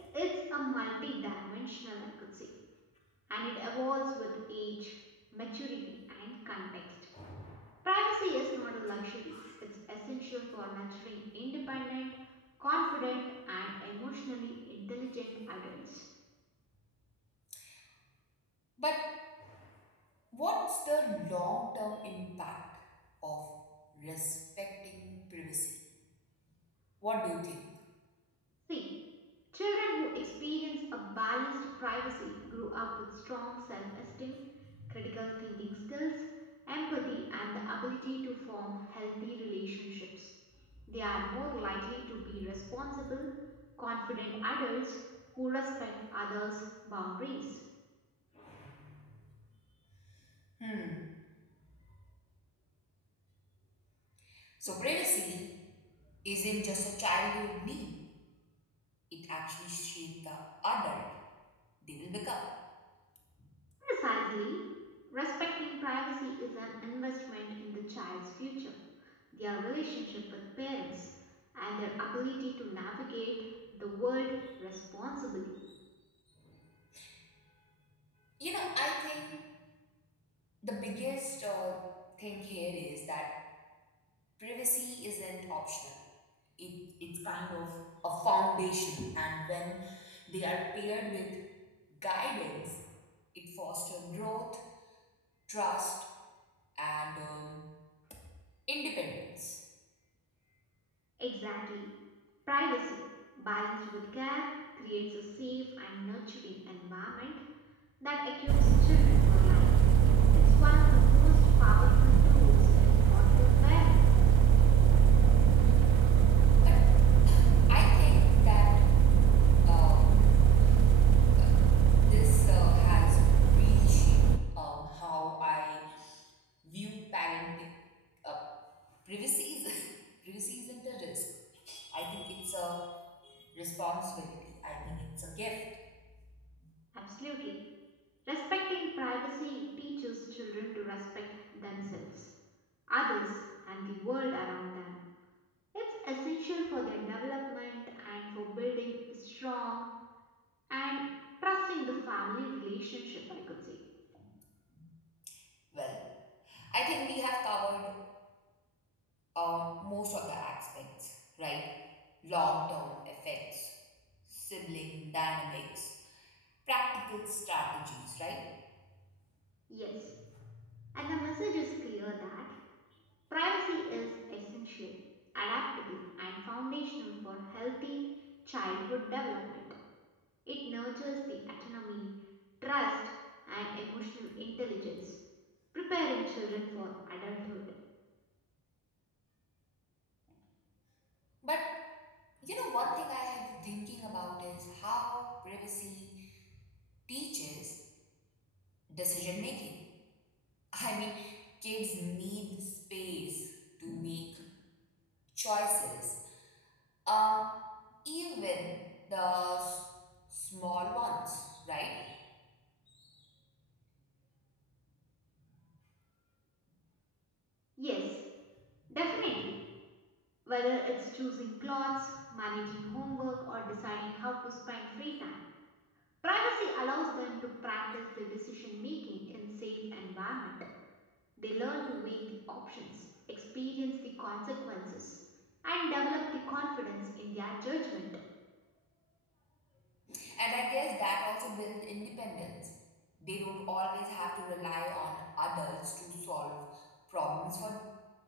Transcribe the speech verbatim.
It's a multi dimensional, I could say, and it evolves with age, maturity, and context. Privacy is not a luxury, it's essential for nurturing independent, confident, and emotionally intelligent adults. But what's the long term impact of respecting privacy? What do you think? See, children who experience a balanced privacy grow up with strong self esteem, critical thinking skills, empathy, and the ability to form healthy relationships. They are more likely to be responsible, confident adults who respect others' boundaries. So, privacy isn't just a childhood need, it actually shapes the adult they will become. Precisely, respecting privacy is an investment in the child's future, their relationship with parents, and their ability to navigate the world responsibly. You know, I think the biggest uh, thing here is that privacy isn't optional. It, it's kind of a foundation, and when they are paired with guidance, it fosters growth, trust, and um, independence. Exactly. Privacy, balanced with care, creates a safe and nurturing environment that equips children for life. It's one of the most powerful tools in thoughtful parenting. But I think that um, this uh, has reshaped um, how I view parenting. Uh, privacy is privacy isn't a risk. I think it's a responsibility. I think it's a gift. Absolutely. Respecting privacy teaches children to respect themselves, others, and the world around them. It's essential for their development and for building a strong and trusting the family relationship, I could say. Well, I think we have covered uh, most of the aspects, right? Long term effects, sibling dynamics, practical strategies, right? Yes. And the message is clear that privacy is essential, adaptable, and foundational for healthy childhood development. It nurtures the autonomy, trust, and emotional intelligence, preparing children for adulthood. But you know, one thing I have been thinking about is how privacy teaches decision making. I mean, kids need space to make choices, uh, even the s- small ones, right? Yes, definitely. Whether it's choosing clothes, managing homework, or deciding how to spend free time. Privacy allows them to practice the decision making in safe environment. They learn to weigh the options, experience the consequences, and develop the confidence in their judgment. And I guess that also builds independence. They don't always have to rely on adults to solve problems for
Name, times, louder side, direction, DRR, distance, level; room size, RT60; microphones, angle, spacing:
voice 1, 0.1-2.1 2.3-2.5 3.3-5.0 5.3-6.7 7.8-9.3 9.9-12.1 12.6-16.0 28.7-28.9 29.5-34.4 34.9-36.2 36.7-40.3 40.9-43.3 43.8-45.0 45.3-47.6 63.8-64.6 65.1-68.7 69.0-71.1 71.5-74.3 74.6-75.5 101.2-101.9 102.5-103.0 103.4-104.5 104.8-107.3 108.0-109.9 110.4-114.2 136.9-137.5 138.2-142.3 142.9-145.0 145.7-148.9 149.2-149.8 150.7-151.0 151.4-153.8 154.1-154.3 169.7-170.1 170.9-172.4 173.3-174.9 175.3-178.0 178.5-179.6 180.5-182.1 182.6-183.0 183.5-185.1 185.7-187.6 217.8-218.2 218.9-219.5 220.5-225.4 226.2-230.6 231.4-233.0 233.4-235.2 235.6-236.2 236.5-238.1, equal, 5° right, -6 dB, 4.1 m, -38 dB
voice 2, 7.1-7.7 9.3-9.5 17.5-17.8 18.8-19.1 19.4-19.7 20.3-22.6 23.2-23.5 23.9-25.7 27.0-27.7 34.7-34.9 48.3-49.0 50.6-51.0 54.3-55.5 56.2-58.0 59.1-61.1 61.9-62.5 76.4-76.6 76.9-77.2 78.4-79.4 80.6-81.8 82.2-83.4 84.4-86.0 86.6-87.8 88.0-91.4 92.0-92.9 93.3-94.6 95.5-96.0 96.8-97.7 98.7-99.6 116.6-116.8 117.3-118.9 119.7-120.7 121.4-121.6 122.0-126.3 126.6-127.7 128.2-128.5 129.1-129.9 130.2-131.3 131.7-132.9 133.2-134.4 134.6-135.7 136.6-136.7 141.8-142.0 154.7-154.8 155.7-156.0 156.5-158.0 159.3-161.7 162.2-163.7 164.3-166.3 166.7-168.5 170.3-170.5 191.4-191.8 192.4-196.3 197.1-197.7 198.9-199.8 200.7-203.5 203.8-204.5 205.4-206.4 207.1-207.5 208.0-208.8 209.1-209.8 210.3-212.2 213.0-213.1 222.9-223.0 240.1-242.7 243.2-246.8 247.1-247.8, left 1 dB, 15° left, -3 dB, 2.8 m, -37 dB
sound 1, 108.5-124.4, right 8 dB, 90° right, 0.8 m, -21 dB
12.5 x 9.6 x 5.2 m, 1.3 s
wide cardioid pair, 155°, 45 cm